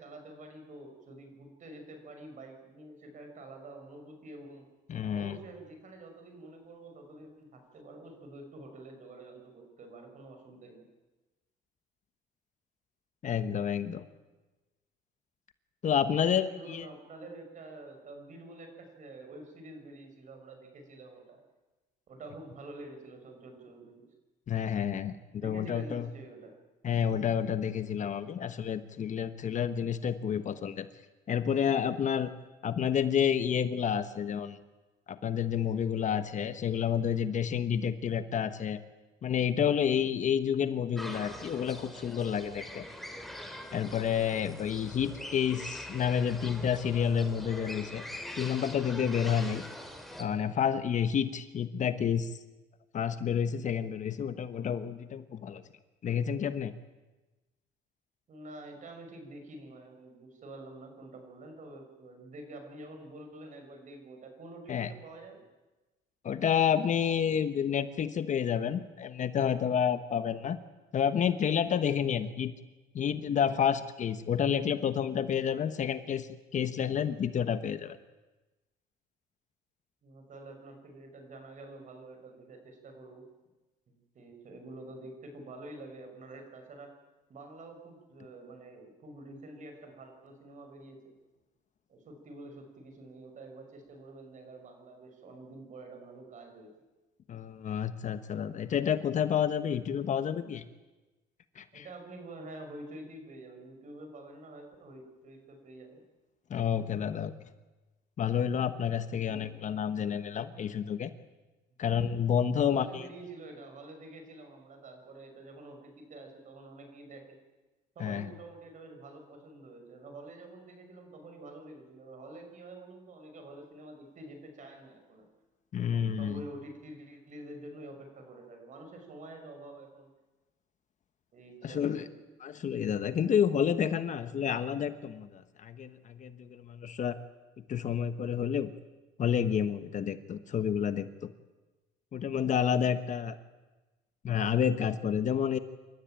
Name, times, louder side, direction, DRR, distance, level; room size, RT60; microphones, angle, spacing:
voice 1, 0.0-4.7 5.1-10.9 16.1-21.4 22.1-24.1 25.4-26.6 58.3-65.4 80.0-83.3 83.9-86.9 87.3-91.1 91.9-96.7 101.7-106.0 109.1-109.6 112.6-117.4 118.0-125.3 126.2-130.1 131.3-132.1, right 2 dB, 50° right, 5 dB, 5.7 m, -48 dB
voice 2, 4.9-5.4 13.2-14.1 15.8-16.9 24.5-25.1 25.4-26.1 26.8-30.9 31.3-32.3 32.6-34.6 35.1-38.8 39.2-42.9 43.7-48.0 48.4-49.6 50.2-52.4 52.9-55.6 56.0-56.7 64.7-64.9 66.2-70.6 70.9-72.5 72.9-78.0 97.3-100.6 101.6-101.8 106.5-107.3 108.2-111.1 111.8-113.0 118.0-118.3 125.7-126.4 131.6-132.1 132.4-137.2 137.7-138.7 139.2-141.1 142.1-143.4 144.2-145.6, left 8 dB, 45° left, 12 dB, 1.2 m, -29 dB
sound 1, 40.9-50.2, left 1 dB, ahead, 2.9 m, -43 dB
27.0 x 13.5 x 9.0 m, 1.1 s
cardioid pair, 110°, 17 cm